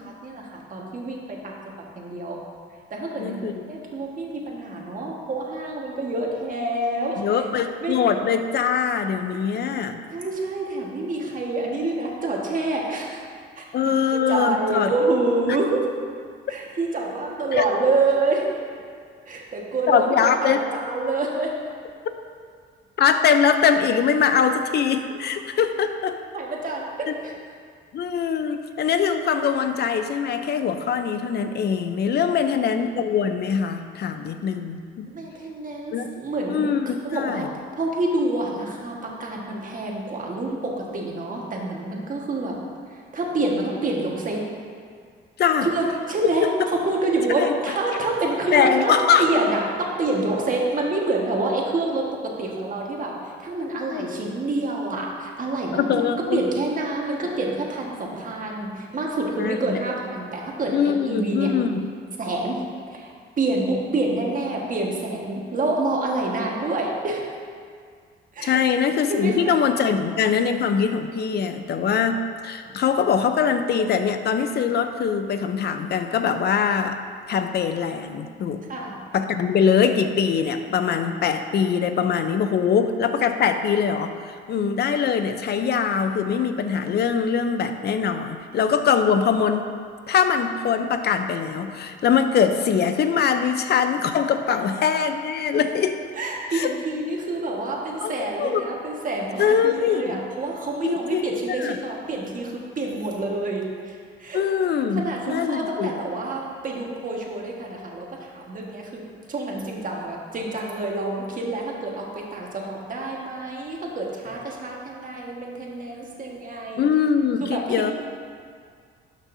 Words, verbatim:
ครับนี่แหละค่ะตอนที่วิ่งไปต่างจังหวัดอย่างเดียวแต่ถ้าเกิดอย่างอื่นเนี่ยคิดว่าพี่มีปัญหาเนาะเพราะว่าห้างมันก็เยอะแถวเยอะไปหมดเลยจ้าเดี๋ยวนี้ใช่ใช่แถมไม่มีใครอันนี้เลยนะจอดแช่เออจอดจอดที่จอดว่าตลอดเลยแต่กูจอดยับเลยเลยพัดเต็มแล้วเต็มอีกไม่มาเอาสักทีไหนมาจอดอืมอันนี้คือความกังวลใจใช่ไหมแค่หัวข้อนี้เท่านั้นเองในเรื่อง maintenance กังวลไหมคะถามนิดนึง maintenance เหมือนคือเขาบอกว่าเท่าที่ดูอะราคาประกันมันแพงกว่ารุ่นปกติเนาะแต่เหมือนมันก็คือแบบถ้าเปลี่ยนมันต้องเปลี่ยนยกเซ็ตจ้าใช่ไหมเขาพูดกันอยู่ว่าถ้าถ้าเป็นเครื่องต้องเปลี่ยนอะต้องเปลี่ยนยกเซ็ตมันไม่เหมือนกับว่าไอ้เครื่องรถปกติของเราที่แบบถ้ามันอะไหล่ชิ้นเดียวอะอะไหล่มันก็เปลี่ยนแค่น้ำมันก็เปลี่ยนแค่พันสองพันมากสุดคือไม่เกินห้าพันแต่ถ้าเกิดเป็น อี วี เนี่ยแสนเปลี่ยนเปลี่ยนแน่ๆเปลี่ยนแสนแล้วรออะไหล่นานด้วยใช่นั่นคือสิ่งที่กังวลใจเหมือนกันนะในความคิดของพี่อ่ะแต่ว่าเขาก็บอกเขาการันตีแต่เนี่ยตอนที่ซื้อรถคือไปถามถามกันก็แบบว่าแคมเปญแรงถูกประกันไปเลยกี่ปีเนี่ยประมาณแปดปีเลยประมาณนี้โอ้โหแล้วประกันแปดปีเลยเหรออืมได้เลยเนี่ยใช้ยาวคือไม่มีปัญหาเรื่องเรื่องแบบแน่นอนเราก็กังวลพอมนถ้ามันพ้นประกันไปแล้วแล้วมันเกิดเสียขึ้นมาดิฉันคงกระเป๋าแห้งแน่เลยนี่คือแบบว่าเป็นแสนเลยนะเป็นแสนเลยอ่ะเพราะว่าเขาไม่รู้ไม่เปลี่ยนชิ้นเลยชิ้นน้อยเปลี่ยนทีคือเปลี่ยนหมดเลยขนาดคุณพ่อตั้งแต่แบบว่าไปดูโพลโชว์ด้วยกันนะคะแล้วก็ถามเรื่องนี้คือช่วงนั้นจริงจังแบบจริงจังเลยเราคิดแล้วถ้าเกิดเอาไปต่างจังหวัดได้ไหมถ้าเกิดช้าจะช้ายังไง maintenance ยังไงคือแบบเยอะ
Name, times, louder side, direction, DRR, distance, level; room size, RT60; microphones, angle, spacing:
voice 1, 0.0-2.4 2.9-7.2 7.8-8.0 10.1-13.2 13.6-13.7 14.1-15.9 16.5-18.6 19.3-21.5 26.3-27.4 32.3-33.0 35.1-36.8 37.0-37.5 37.8-42.6 42.9-44.4 45.6-48.9 49.2-53.1 53.4-56.0 56.3-61.5 62.2-62.6 62.9-67.3 68.3-68.6 69.1-69.6 72.6-72.7 78.7-79.0 96.1-104.4 105.0-116.8 117.4-117.9, right 2 dB, 40° right, -1 dB, 1.5 m, -27 dB
voice 2, 3.2-3.6 7.2-10.0 13.7-14.9 15.5-15.6 17.6-17.7 19.9-20.6 23.0-26.2 27.1-27.2 27.9-35.1 35.9-36.1 36.5-37.5 45.4-45.7 46.4-46.5 47.4-47.5 48.5-49.3 53.7-54.1 55.8-56.4 59.4-59.8 60.7-61.9 68.4-77.0 77.3-78.6 79.1-89.7 90.1-96.0 96.5-96.7 98.0-98.6 99.4-100.2 100.8-101.8 104.3-105.9 116.8-117.9, left 7 dB, 55° left, 8 dB, 0.6 m, -22 dB
12.0 x 6.2 x 2.7 m, 2.1 s
cardioid pair, 90°, 20 cm